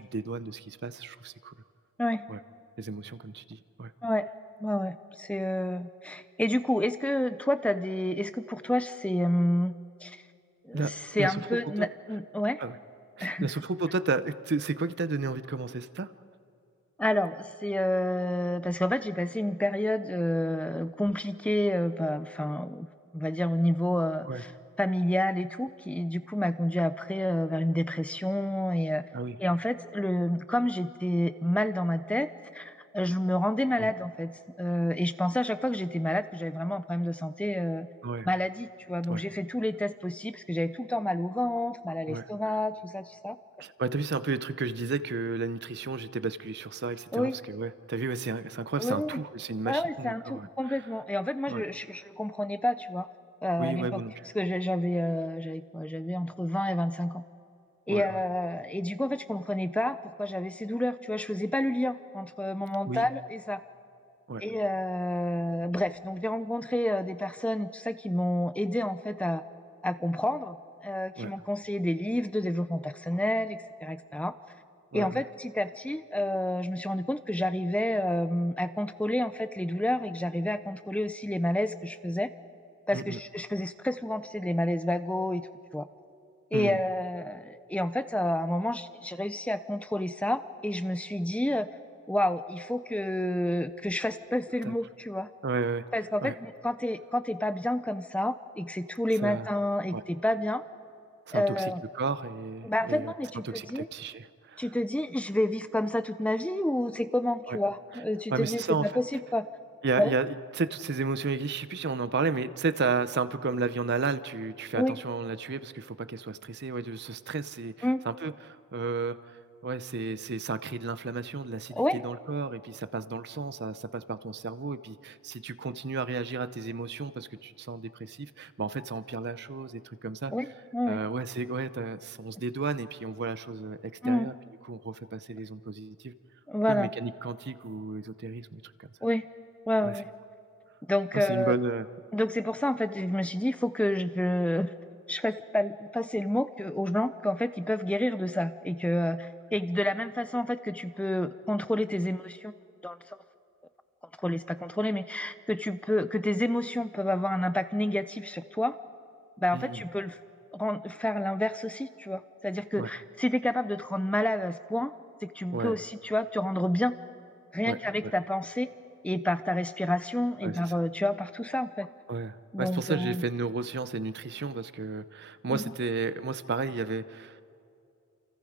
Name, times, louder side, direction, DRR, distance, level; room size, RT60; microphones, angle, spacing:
voice 1, 0.0-1.5 2.3-2.4 2.8-3.9 10.7-11.9 12.6-12.8 13.2-16.1 24.3-24.4 29.1-29.4 33.8-33.9 38.0-38.3 39.1-39.2 42.1-42.3 43.6-50.5 51.5-51.7 53.6-54.1 57.9-58.2 62.9-63.1 64.3-64.4 71.2-71.3 74.9-75.2 82.9-83.2 86.5-86.8 94.6-94.7 95.4-95.9 96.2-96.3 99.2-99.5 99.9-100.0 101.3-103.1 103.4-104.7 107.5-107.6 108.3-108.9 109.8-119.2 119.6-130.3 130.9-134.3 134.7-136.1 136.7-138.6 139.8-139.9 141.1-141.9 159.5-159.8 162.8-162.9 165.5-165.8 167.6-167.8 168.0-168.1 170.4-170.8 172.1-177.4, right 4 dB, 50° right, 14 dB, 0.7 m, -33 dB
voice 2, 4.6-9.7 10.0-10.2 10.7-10.8 11.1-12.6 13.2-13.5 17.0-22.9 23.1-24.5 24.8-29.0 29.4-37.9 38.3-43.4 47.1-47.4 48.8-49.2 49.7-53.1 53.4-54.0 54.3-57.2 57.9-63.6 64.4-69.4 69.8-70.6 70.8-74.3 74.9-82.3 82.9-85.5 85.7-85.9 86.5-91.7 92.1-95.3 95.9-100.6 101.3-101.8 102.6-103.9 104.6-109.5 110.0-110.1 114.7-114.9 117.8-118.0 121.8-122.0 130.3-130.5 130.7-131.0 134.0-134.3 136.5-136.9 139.0-139.3 139.7-140.1 140.9-141.5 142.1-144.7 145.1-152.5 152.8-153.0 154.2-158.7 159.4-160.2 160.5-164.9 165.2-167.0 167.5-168.7 169.0-171.9 172.5-173.2, left 1 dB, 5° left, 12 dB, 0.5 m, -29 dB
28.5 x 28.0 x 5.1 m, 2.5 s
head